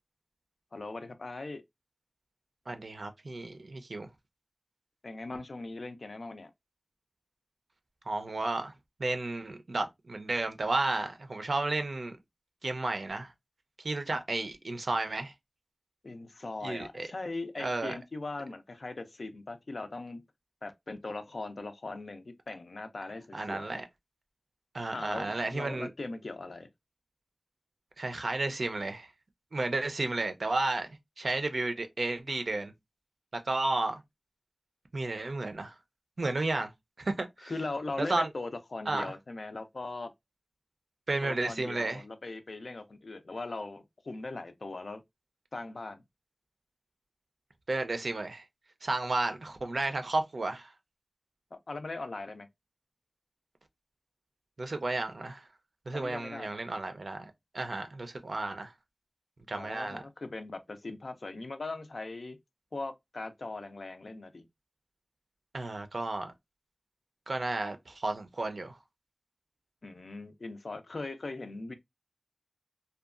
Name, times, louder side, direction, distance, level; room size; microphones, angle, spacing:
voice 1, 0.7-1.6 5.0-6.5 14.1-14.2 16.0-20.3 20.6-23.8 24.9-26.7 37.5-40.1 41.2-45.0 45.5-46.0 51.5-52.5 55.9-56.6 59.5-62.4 62.7-64.4 69.8-71.7, left 3 dB, 85° left, 0.4 m, -40 dB
voice 2, 2.7-4.1 8.1-8.7 9.0-12.2 12.6-13.3 13.8-15.3 16.6-17.1 17.6-18.0 23.3-23.8 24.7-25.9 28.0-29.1 29.5-32.7 33.5-34.0 34.9-35.8 36.2-36.7 37.0-37.5 38.0-38.3 38.9-39.1 41.1-42.0 47.7-48.4 48.8-50.7 54.6-55.5 55.9-58.7 59.5-60.0 65.5-66.3 67.3-68.8, right 2 dB, 80° right, 0.4 m, -32 dB
2.7 x 2.2 x 2.3 m
wide cardioid pair, 60°, 0 cm